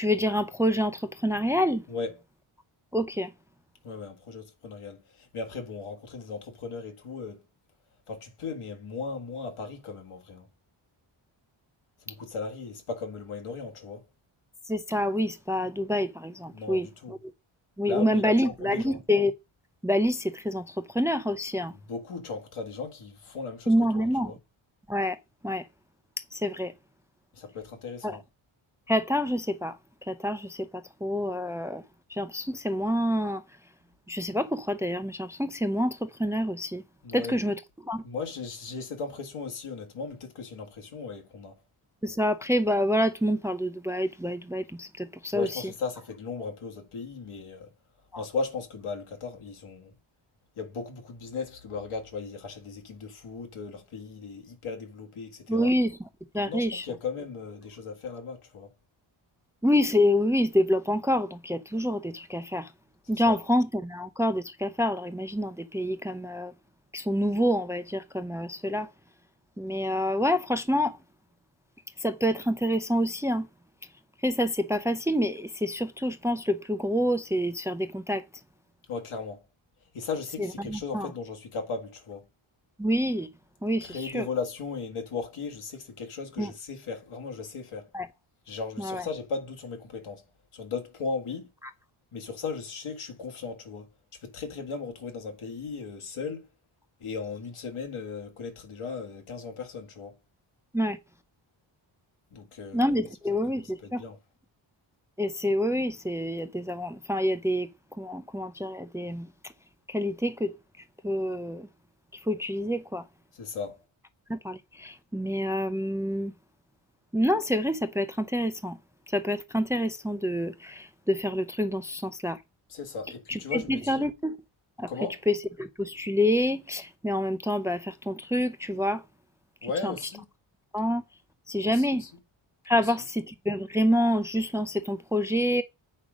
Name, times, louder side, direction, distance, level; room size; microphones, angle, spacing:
voice 1, 0.0-1.8 2.9-3.3 14.7-17.2 17.8-19.3 19.8-21.7 23.7-24.3 24.9-25.2 25.4-25.7 26.3-26.7 28.0-28.2 28.9-29.8 30.1-31.8 32.1-33.4 34.1-36.8 37.1-37.6 37.8-38.0 42.0-45.6 48.1-48.2 55.5-55.9 56.3-56.9 59.6-62.7 63.1-66.5 66.9-68.9 69.6-71.0 72.0-73.5 74.2-78.2 80.7-81.1 82.8-83.3 83.6-84.2 86.4-86.5 87.9-88.1 88.8-89.0 100.7-101.0 102.7-104.0 105.2-107.7 108.0-109.3 109.9-110.5 111.0-111.7 112.3-113.0 114.3-116.3 117.1-118.8 119.1-122.4 123.3-124.4 124.8-124.9 125.3-129.0 129.8-129.9 130.7-131.0 131.5-132.1 132.7-135.6, equal, 5° right, 0.5 m, -27 dB
voice 2, 1.9-2.2 3.8-7.4 8.1-10.5 12.0-14.0 16.5-17.2 17.9-19.0 21.7-24.4 27.3-28.2 37.0-37.4 38.0-41.6 45.3-47.7 48.1-49.9 50.6-55.7 56.3-58.7 63.2-63.4 78.9-79.4 79.9-82.3 83.8-87.9 88.4-90.2 90.5-91.5 92.1-93.9 94.2-96.5 97.0-100.2 102.3-103.1 103.5-104.2 113.3-113.8 122.7-124.1 124.9-125.2 129.6-130.3 131.6-132.1 132.7-133.0, left 4 dB, 85° left, 1.8 m, -37 dB
8.6 x 5.1 x 5.1 m
wide cardioid pair, 160°, 49 cm